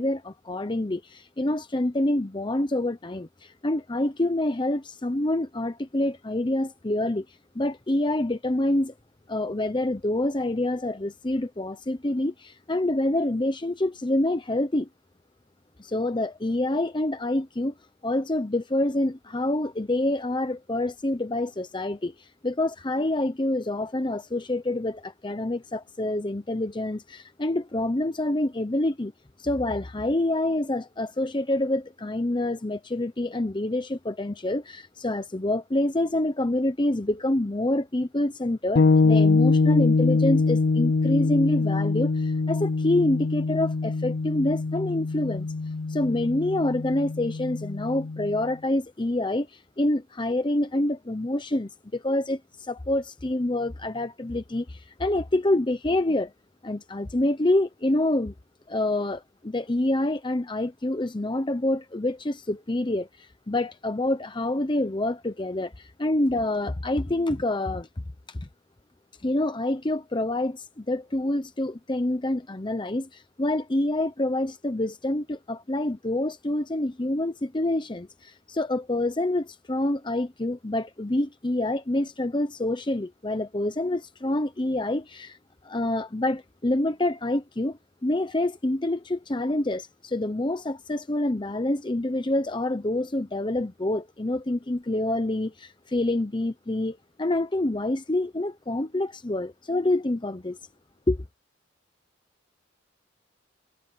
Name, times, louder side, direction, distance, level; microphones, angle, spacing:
voice 1, 0.0-7.2 7.5-8.9 9.3-14.9 15.8-17.7 18.0-29.1 29.4-45.5 45.9-56.3 56.6-58.3 58.7-67.9 68.3-68.5 69.2-85.4 85.6-100.6 101.1-101.2, left 1 dB, 25° left, 0.8 m, -27 dB
sound 1, 38.8-48.4, left 3 dB, 55° left, 0.5 m, -24 dB
head